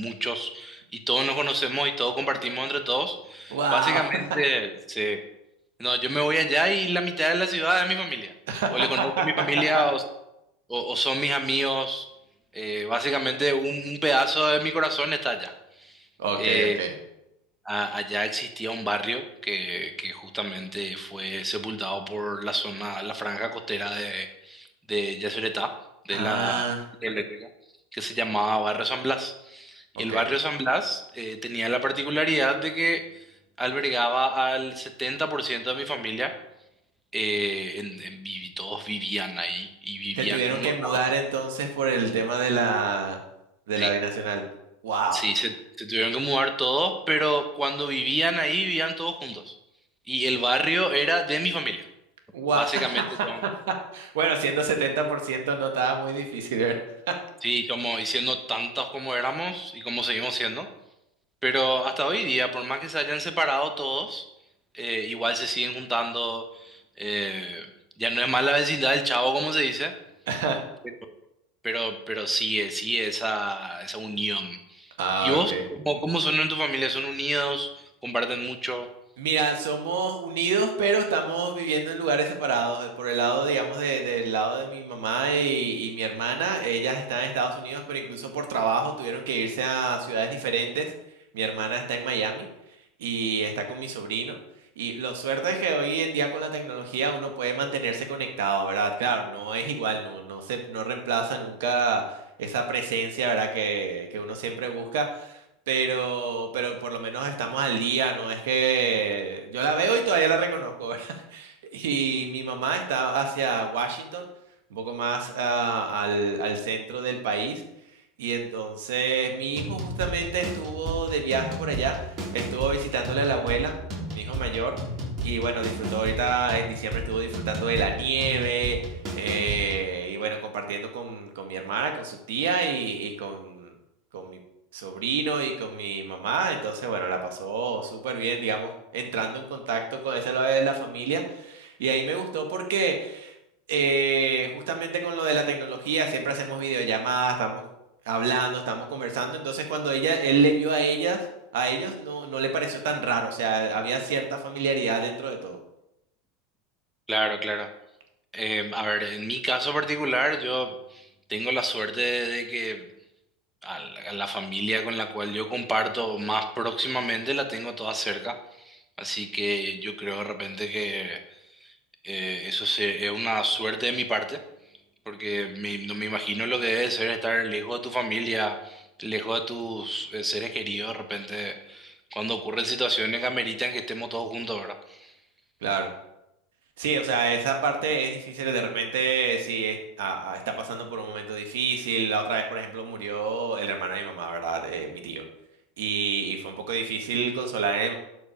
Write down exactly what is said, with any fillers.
muchos, y todos nos conocemos y todos compartimos entre todos. Wow. Básicamente, sí. No, yo me voy allá y la mitad de la ciudad es mi familia. O le conozco a mi familia o, o, o son mis amigos. Eh, básicamente un, un pedazo de mi corazón está allá. Okay, eh, okay. A, allá existía un barrio que, que justamente fue sepultado por la zona, la franja costera de, de Yacyretá, de ah. la eléctrica, que se llamaba Barrio San Blas. Okay. El barrio San Blas eh, tenía la particularidad de que albergaba al setenta por ciento de mi familia, eh, en, en, y todos vivían ahí. Y vivían. Se tuvieron que mudar entonces por el tema de la, de la sí. binacional. Wow. Sí, se, se tuvieron que mudar todos, pero cuando vivían ahí, vivían todos juntos. Y el barrio era de mi familia. Wow. Básicamente. Como... bueno, siendo setenta por ciento no estaba muy difícil, ¿verdad? Sí, como y siendo tantos como éramos y como seguimos siendo. Pero hasta hoy día, por más que se hayan separado todos, eh, igual se siguen juntando. Eh, ya no es más la vecindad del Chavo, como se dice, pero, pero, pero sigue, sigue esa, esa unión. Ah, ¿y vos? Okay. ¿Cómo, ¿Cómo son en tu familia? ¿Son unidos? ¿Comparten mucho? Mira, somos unidos, pero estamos viviendo en lugares separados. Por el lado, digamos, de, del lado de mi mamá y, y mi hermana, ellas están en Estados Unidos, pero incluso por trabajo tuvieron que irse a ciudades diferentes. Mi hermana está en Miami y está con mi sobrino. Y lo suerte es que hoy en día con la tecnología uno puede mantenerse conectado, ¿verdad? Claro, no es igual, no, no, se, no reemplaza nunca esa presencia, ¿verdad? Que, que uno siempre busca. Pero, pero por lo menos estamos al día, no es que... Yo la veo y todavía la reconozco, ¿verdad? Y mi mamá está hacia Washington, un poco más uh, al, al centro del país. Y entonces mi hijo justamente estuvo de viaje por allá, estuvo visitándole a la abuela, mi hijo mayor, y bueno, disfrutó ahorita en diciembre, estuvo disfrutando de la nieve, eh, y bueno, compartiendo con, con mi hermana, con su tía y, y con, con mi sobrino y con mi mamá. Entonces bueno, la pasó súper bien, digamos, entrando en contacto con ese lado de la familia. Y ahí me gustó porque eh, justamente con lo de la tecnología siempre hacemos videollamadas, estamos hablando, estamos conversando. Entonces cuando ella, él le vio a ellas, a ellos no, no le pareció tan raro, o sea, había cierta familiaridad dentro de todo. Claro, claro. Eh, a ver, en mi caso particular, yo tengo la suerte de, de que a la, a la familia con la cual yo comparto más próximamente la tengo toda cerca, así que yo creo de repente que eh, eso se, es una suerte de mi parte. Porque me, no me imagino lo que debe ser estar lejos de tu familia, lejos de tus eh, seres queridos, de repente, cuando ocurren situaciones que ameritan que estemos todos juntos, ¿verdad? Claro. Sí, o sea, esa parte es difícil de repente, si es- ah, ah, está pasando por un momento difícil. La otra vez, por ejemplo, murió el hermano de mi mamá, ¿verdad? Eh, mi tío. Y, y fue un poco difícil consolar a él.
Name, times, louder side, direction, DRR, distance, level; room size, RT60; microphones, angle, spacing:
voice 1, 0.0-5.2 5.8-8.3 8.7-10.0 10.7-12.1 12.5-15.5 15.8-16.0 16.4-16.8 17.6-25.7 26.0-26.6 27.0-27.5 27.9-33.2 33.6-36.3 37.1-41.0 43.8-43.9 45.1-45.5 45.8-49.5 50.1-51.9 52.6-53.4 57.4-60.7 61.4-64.2 64.7-67.7 68.0-69.9 71.0-71.1 71.6-74.9 75.2-78.9 157.1-157.7 158.3-162.8 163.6-168.3 168.6-171.2 171.6-171.7 172.0-174.4 175.1-185.1, right 1 dB, 5° right, 6 dB, 1.2 m, -28 dB
voice 2, 3.5-4.0 8.5-9.2 9.7-9.8 16.2-16.9 26.1-26.8 30.1-30.2 40.2-43.2 43.7-44.4 44.8-45.2 52.3-53.0 53.9-56.7 70.3-70.6 75.0-75.6 79.2-90.9 91.3-92.5 93.0-94.4 94.8-105.4 105.7-114.3 114.7-117.6 118.2-122.1 122.3-123.7 124.1-124.8 125.2-133.7 134.1-134.4 134.7-143.3 143.7-147.6 148.0-151.3 151.5-155.6 185.6-185.9 186.8-195.2 195.8-197.9, right 5 dB, 70° right, 5 dB, 1.5 m, -27 dB
sound 1, 119.5-129.9, right 1 dB, 45° right, 3.6 m, -33 dB
11.5 x 4.8 x 5.1 m, 0.86 s
hypercardioid pair, 90°, 0 cm